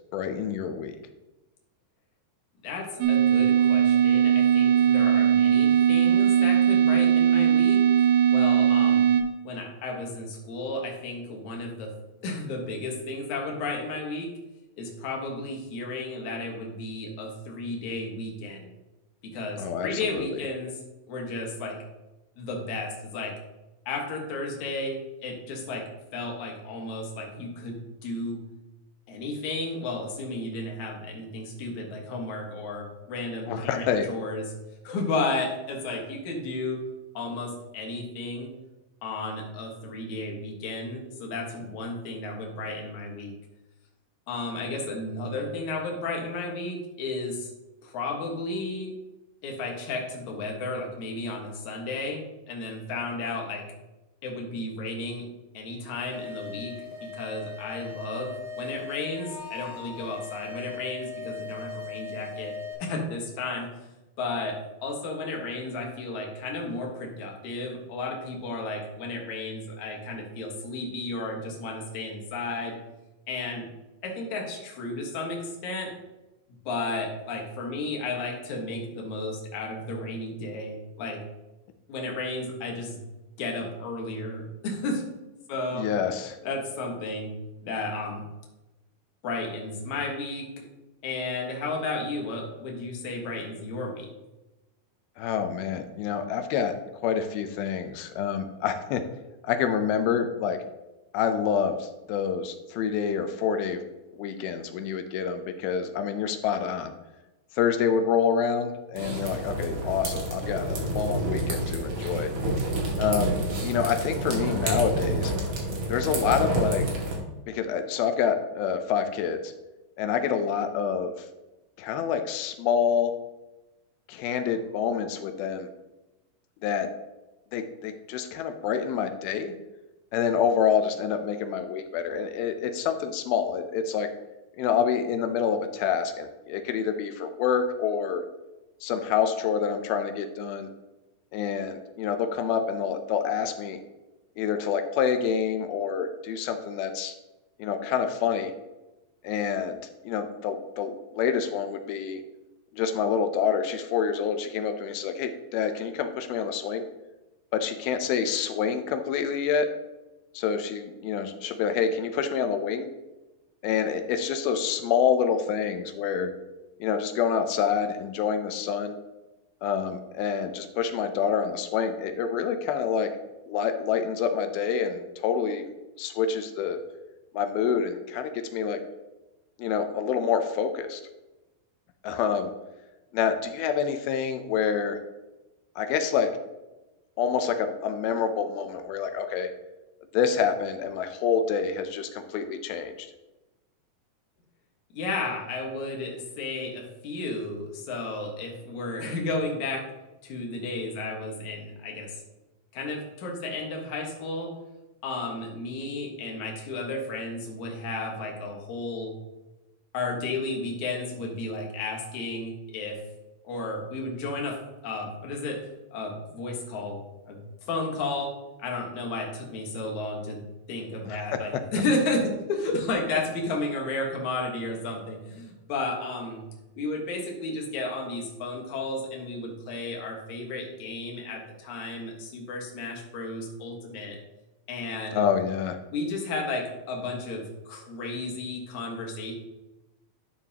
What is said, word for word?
brighten your week? That's a good question. I think there are many things that could brighten my week. Well, um, when I, I was in school, I think one of the the biggest things that would brighten my week is probably hearing that it would be a three day weekend because Oh, three day absolutely. weekends were just like the best. It's like after Thursday, it just like felt like almost like you could do anything, well, assuming you didn't have anything stupid like homework or random parent Right. chores, but it's like you could do almost anything on a three-day weekend, so that's one thing that would brighten my week. Um, I guess another thing that would brighten my week is probably if I checked the weather, like maybe on a Sunday, and then found out like it would be raining anytime in the week because I love when it rains. I don't really go outside when it rains because I don't have a rain jacket at this time. But also, when it rains, I feel like kind of more productive. A lot of people are like, when it rains, I kind of feel sleepy or just want to stay inside. And I think that's true to some extent, but, like, for me, I like to make the most out of the rainy day. Like, when it rains, I just get up earlier. So, Yes. that's something that, um, brightens my week. And how about you? What would you say brightens your week? Oh man, you know, I've got quite a few things. Um, I I can remember like I loved those three day or four day weekends when you would get them because I mean you're spot on. Thursday would roll around and you're like, okay, awesome. I've got a long weekend to enjoy. Um, you know, I think for me nowadays, there's a lot of like because I, so I've got uh, five kids, and I get a lot of kind of like small, candid moments with them that they they just kind of brighten my day, and then overall just end up making my week better. And it, it's something small. It, it's like you know I'll be in the middle of a task, and it could either be for work or some house chore that I'm trying to get done, and you know they'll come up and they'll they'll ask me either to like play a game or do something that's you know kind of funny, and you know the the latest one would be just my little daughter. She's four years old. She came up to me and she's like, "Hey, Dad, can you come push me on the swing?" But she can't say swing completely yet. So she, you know, she'll be like, "Hey, can you push me on the wing?" And it- it's just those small little things where, you know, just going outside, enjoying the sun, um, and just pushing my daughter on the swing. It, it really kind of like light, lightens up my day and totally switches the my mood and kind of gets me like, you know, a little more focused. Um, now, do you have anything where I guess like almost like a, a memorable moment where you're like, okay, this happened and my whole day has just completely changed? Yeah, I would say a few. So if we're going back to the days I was in, I guess, kind of towards the end of high school, um, me and my two other friends would have like a whole our daily weekends would be like asking if or we would join a f- uh what is it? A voice call, a phone call. I don't know why it took me so long to think of that. Like like that's becoming a rare commodity or something. But um we would basically just get on these phone calls and we would play our favorite game at the time, Super Smash Bros. Ultimate. And Oh yeah. we just had like a bunch of crazy conversations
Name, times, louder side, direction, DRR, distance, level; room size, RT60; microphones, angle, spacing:
voice 1, 0.1-1.0 19.6-20.4 33.5-34.1 85.7-86.4 95.2-99.0 99.4-100.6 101.1-103.8 104.2-106.9 107.5-112.3 113.0-113.3 113.6-115.3 115.9-116.8 117.5-119.5 120.0-121.1 121.8-123.1 124.1-125.7 126.6-126.9 127.5-129.5 130.1-134.1 134.6-138.2 138.8-140.7 141.3-143.8 144.4-147.1 147.6-148.5 149.2-152.2 152.7-156.8 157.5-159.7 160.3-162.9 163.6-166.3 166.8-169.0 169.6-173.1 173.5-175.7 176.0-176.8 177.3-178.8 179.6-181.0 182.0-182.5 183.1-185.0 185.8-186.3 187.2-189.5 190.1-193.1 221.1-221.2 235.1-235.8, left 7 dB, 90° left, 7 dB, 2.6 m, -27 dB
voice 2, 2.6-7.8 8.3-9.1 9.4-11.9 12.2-14.3 14.8-18.7 19.2-20.8 21.1-21.8 22.4-23.4 23.9-28.4 29.1-34.5 34.8-36.8 37.1-38.5 39.0-43.3 44.3-47.5 47.8-48.9 49.4-53.7 54.2-55.3 55.5-62.5 62.8-63.7 64.2-72.8 73.3-73.7 74.0-75.9 76.7-81.2 81.9-83.0 83.4-85.0 85.5-85.9 86.4-87.3 87.6-88.2 89.2-90.5 91.0-94.1 194.9-199.9 200.2-202.2 202.7-204.5 205.0-209.1 209.9-213.0 213.4-215.6 215.9-220.4 220.7-226.4 226.8-234.2 234.7-235.2 235.9-239.3, left 2 dB, 60° left, 0 dB, 2.5 m, -33 dB
sound 1, 3.0-9.2, right 9 dB, 75° right, 2.4 m, -20 dB
sound 2, 56.1-62.7, left 6 dB, 25° right, 2.4 m, -39 dB
sound 3, 109.0-117.2, right 1 dB, 50° right, 2.0 m, -29 dB
11.0 x 7.0 x 2.8 m, 1.0 s
omnidirectional pair, 4.2 m